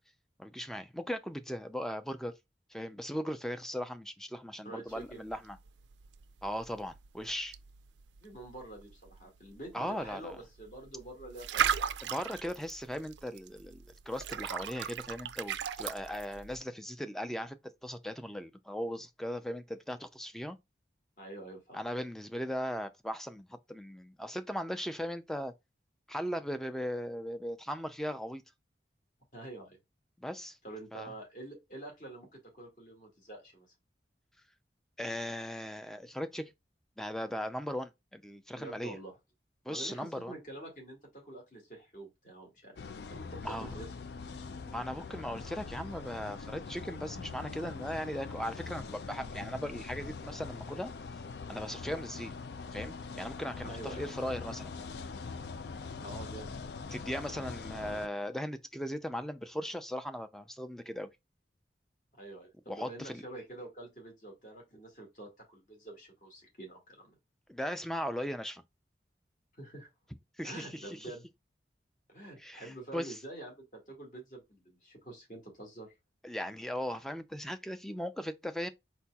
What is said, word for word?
ما بتجيش معايا. ممكن اكل بيتزا بقى برجر، فاهم؟ بس برجر فراخ الصراحه، مش مش لحمه، عشان فرايد برضه بقلق من تشيكن اللحمه. اه طبعا وش. دي من بره، دي بصراحة في البيت اه بتبقى لا حلوة، لا بس برضو بره ليها طعم. بره كده تحس، فاهم انت ال- ال- ال- الكراست اللي حواليها كده، فاهم انت، وبتبقى آه، نازله في الزيت القلي، عارف انت الطاسه بتاعتهم اللي بتغوص كده، فاهم انت البتاع تغطس فيها. ايوه ايوه فاهم. انا بالنسبه لي ده بتبقى احسن من حتى من من اصل انت ما عندكش، فاهم انت، حله ب- ب- ب- ب- بتحمر فيها غويطه ايوه ايوه. بس. طب ف انت ايه ال- إيه الاكلة اللي ممكن تاكلها كل يوم وما تزهقش مثلا؟ آه الفرايد تشيكن، ده ده ده نمبر واحد، الفراخ بجد المقليه. والله. وانا بص، ليه نمبر حسيت واحد. من كلامك ان انت بتاكل اكل صحي وبتاع ومش عارف ايه، طب انت ما بتاكل هو ايه؟ ما انا ممكن ما قلت لك يا عم ب- فرايد تشيكن، بس مش معنى كده ان انا يعني ده على فكره انا بحب، يعني انا بقى الحاجه دي مثلا لما اكلها انا بصفيها من الزيت، فاهم؟ يعني ممكن كان احطها في ايوه الاير ايوه. فراير مثلا، اه جامد. تديها مثلا آه، دهنة كده زيت يا معلم بالفرشه. الصراحه انا بستخدم ده كده قوي، ايوه ايوه. طب بما واحط في انك ال... شبه كده وكلت بيتزا وبتاع، رايك الناس اللي بتقعد تاكل بيتزا بالشوكة والسكينة والكلام ده؟ ده اسمها علوية ناشفه. ده بجد. تحب فاهم بص، ازاي يا عم انت بتاكل بيتزا بالشوكة والسكينة؟ انت بتهزر. يعني اه فاهم انت ساعات كده في موقف انت فاهم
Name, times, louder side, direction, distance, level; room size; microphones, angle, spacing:
voice 1, 0.4-2.3 2.7-5.6 6.4-7.5 9.7-10.4 12.0-20.6 21.7-25.5 26.1-28.4 30.2-30.6 30.9-31.1 35.0-36.5 37.0-39.0 39.7-40.3 43.4-43.7 44.6-50.9 51.5-52.3 52.7-54.7 56.9-61.1 62.7-63.2 67.5-68.6 70.4-71.1 72.4-73.2 76.2-78.7, equal, ahead, 0.3 m, -38 dB
voice 2, 4.6-5.3 8.2-11.9 21.2-21.8 29.3-29.8 30.6-33.7 38.6-39.2 39.7-42.8 43.1-43.9 47.5-47.7 53.6-54.2 56.0-56.5 62.1-67.1 69.5-69.9 70.4-71.3 72.1-75.9, right 2 dB, 45° left, 2.0 m, -47 dB
sound 1, 4.9-16.6, right 8 dB, 80° right, 0.4 m, -38 dB
sound 2, 42.8-58.1, left 4 dB, 65° left, 0.4 m, -43 dB
4.6 x 4.2 x 2.3 m
head